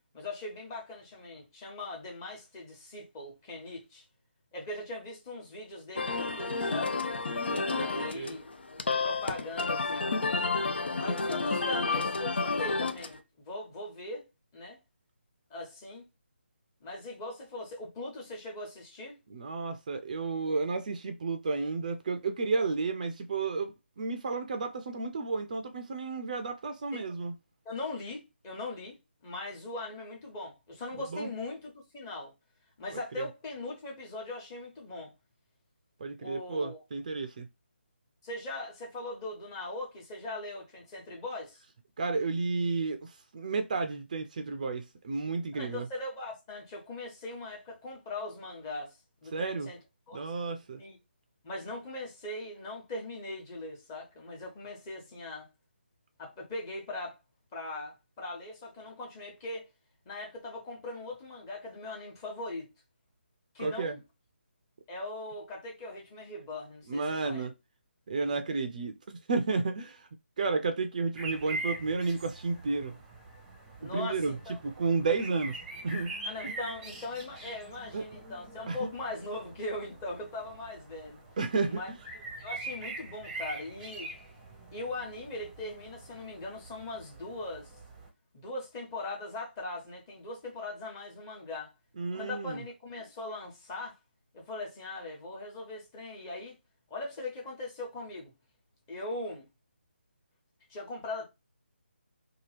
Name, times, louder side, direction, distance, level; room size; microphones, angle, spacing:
voice 1, 0.1-4.0 4.5-7.0 7.7-8.5 8.9-10.1 11.0-14.3 14.5-14.8 15.5-16.1 16.8-19.2 26.9-27.2 27.6-32.3 32.8-35.1 36.2-36.8 38.2-41.6 45.5-49.0 49.2-49.8 50.1-50.2 50.8-51.0 51.4-55.5 56.2-57.2 57.5-59.7 60.0-62.7 63.5-64.0 64.9-67.5 73.8-74.6 76.2-81.2 81.7-81.9 82.4-84.1 84.7-87.7 88.3-91.7 92.1-94.0 94.3-96.5 96.9-98.3 98.9-99.5 100.7-101.3, left 2 dB, 20° left, 1.1 m, -40 dB
sound 1, 5.9-13.2, left 3 dB, 65° left, 0.5 m, -31 dB
voice 2, 7.5-8.4 11.3-11.6 19.3-27.3 31.1-31.3 33.2-33.3 36.0-37.5 42.0-45.9 49.3-49.7 50.1-50.8 63.6-64.0 66.9-67.5 68.1-70.1 70.4-73.0 73.8-74.4 74.6-75.6 75.8-76.1 76.4-76.5 77.9-78.0 78.7-78.9 81.4-82.0 92.0-92.6, right 4 dB, 40° right, 0.4 m, -32 dB
sound 2, 71.2-88.1, right 2 dB, 10° right, 0.7 m, -44 dB
2.8 x 2.3 x 3.2 m
figure-of-eight pair, 150°, 6 cm